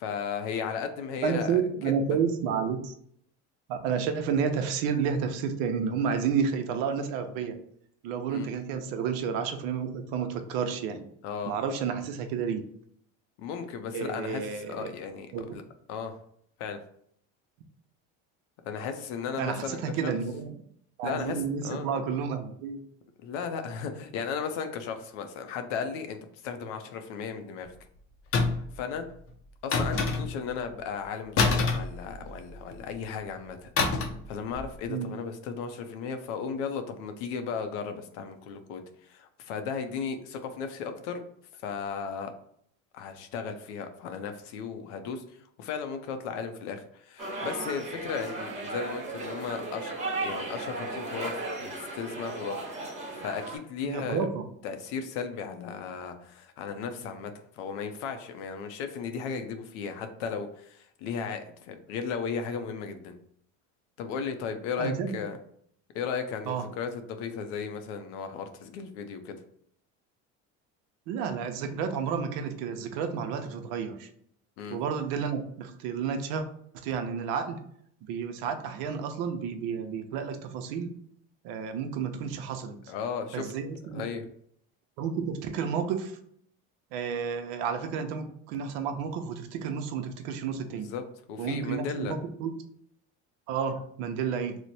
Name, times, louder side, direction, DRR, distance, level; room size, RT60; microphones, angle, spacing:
voice 1, 0.0-1.6 8.3-8.5 11.2-11.5 13.4-15.6 15.9-16.2 16.6-16.8 18.6-20.1 21.0-21.9 23.2-27.7 28.4-29.1 29.6-33.7 34.0-41.2 41.6-42.3 42.9-54.3 54.6-63.2 64.0-65.4 65.9-69.4 74.6-74.8 82.9-83.5 83.9-84.2 90.7-91.0 91.3-92.1, left 6 dB, 85° left, 7 dB, 0.6 m, -35 dB
voice 2, 1.2-2.9 3.7-7.6 8.0-11.0 11.5-12.6 13.9-14.9 15.3-15.6 19.4-20.7 21.0-22.8 34.9-35.1 53.8-54.5 64.8-65.2 66.5-66.7 71.1-74.1 74.7-76.4 76.8-77.6 78.1-80.9 81.4-82.8 83.3-84.2 85.0-86.1 86.9-90.9 91.4-92.5 93.5-94.6, right 6 dB, 75° right, 7 dB, 0.6 m, -31 dB
sound 1, 28.3-28.8 29.7-30.5 31.4-32.5 33.8-34.3 34.5-34.8, left 4 dB, 40° left, 0.6 m, -26 dB
sound 2, 47.2-53.6, right 2 dB, 20° right, 1.0 m, -35 dB
3.0 x 2.1 x 4.0 m, 0.67 s
supercardioid pair, 110°, 34 cm